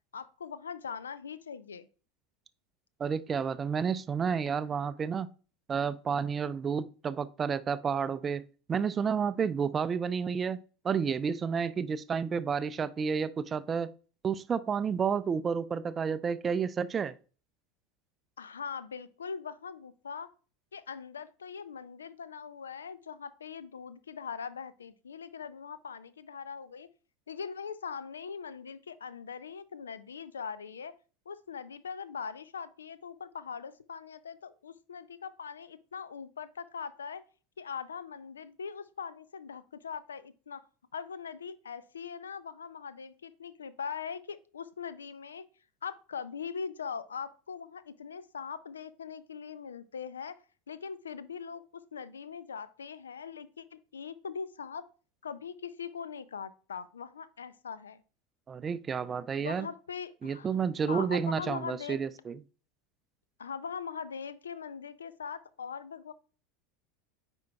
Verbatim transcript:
आपको वहां जाना ही चाहिए। अरे क्या बात है, मैंने सुना है यार वहां पे ना अ, पानी और दूध टपकता रहता है पहाड़ों पे। मैंने सुना है वहां पे गुफा भी बनी हुई है। और ये भी सुना है कि जिस टाइम पे बारिश आती है या कुछ आता है तो उसका पानी बहुत ऊपर ऊपर तक आ जाता है। क्या ये सच है? हाँ बिल्कुल, वहां गुफा के अंदर तो ये मंदिर बना हुआ है जहाँ पे ये दूध की धारा बहती थी, लेकिन अभी वहां पानी की धारा हो गई। लेकिन वही सामने ही मंदिर के अंदर ही एक नदी जा रही है। उस नदी पे अगर बारिश आती है तो ऊपर पहाड़ों से पानी आता है, तो उस नदी का पानी इतना ऊपर तक आता है कि आधा मंदिर भी उस पानी से ढक जाता है इतना। और वो नदी ऐसी है ना, वहां महादेव की इतनी कृपा है कि उस नदी में आप कभी भी जाओ आपको वहां इतने सांप देखने के लिए मिलते हैं। लेकिन फिर भी लोग उस नदी में जाते हैं, लेकिन एक भी सांप कभी किसी को नहीं काटता, वहां ऐसा है। अरे क्या बात है यार, वहां पे ये तो मैं हाँ, जरूर और देखना वहां चाहूंगा महादेव, सीरियसली। हाँ वहां महादेव के मंदिर के साथ और भगवान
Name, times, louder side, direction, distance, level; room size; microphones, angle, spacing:
voice 1, 0.1-1.9 18.4-20.3 20.7-26.9 27.3-30.9 31.3-37.2 37.6-40.6 40.9-45.4 45.8-50.4 50.7-54.9 55.2-58.0 59.4-60.5 60.9-62.0 63.4-66.1, left 6 dB, 75° left, 0.4 m, -41 dB
voice 2, 3.0-5.3 5.7-8.4 8.7-13.9 14.2-17.1 58.5-59.7 60.2-62.4, right 6 dB, 25° right, 0.4 m, -30 dB
9.4 x 4.5 x 2.2 m
figure-of-eight pair, 80°, 0 cm